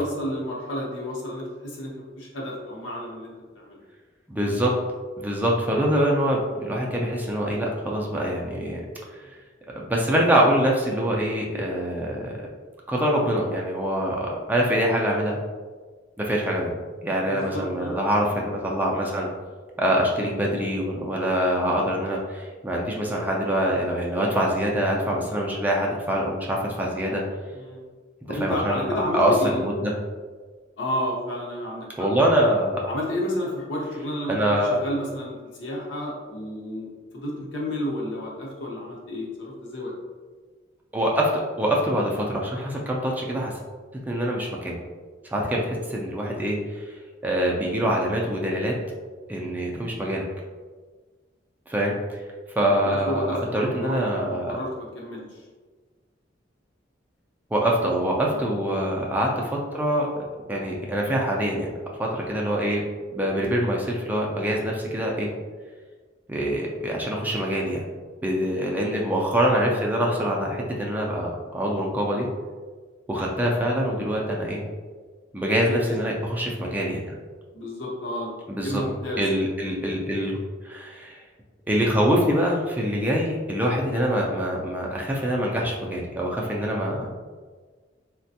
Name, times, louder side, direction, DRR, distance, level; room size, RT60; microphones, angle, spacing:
voice 1, 0.0-3.8 17.2-18.0 27.5-27.8 28.3-29.6 30.8-32.1 32.8-36.9 37.1-39.9 52.6-55.4 68.4-68.6 75.7-76.1 77.5-78.3 78.6-79.2, left 1 dB, 75° left, -4 dB, 0.8 m, -31 dB
voice 2, 4.3-4.7 5.2-8.8 9.8-12.3 12.9-15.4 16.2-16.7 17.0-19.3 19.8-27.2 28.3-29.9 32.0-32.8 34.3-34.8 40.9-43.5 44.1-44.8 45.3-46.9 47.2-48.7 49.3-50.2 51.7-51.9 52.6-54.6 57.5-60.1 60.5-61.7 62.0-62.8 63.1-65.3 66.3-67.8 68.2-72.3 73.1-74.6 75.3-77.1 78.5-78.8 79.2-80.4 80.6-81.2 81.7-87.1, equal, 10° right, -2 dB, 0.3 m, -24 dB
3.2 x 2.2 x 2.7 m, 1.4 s
head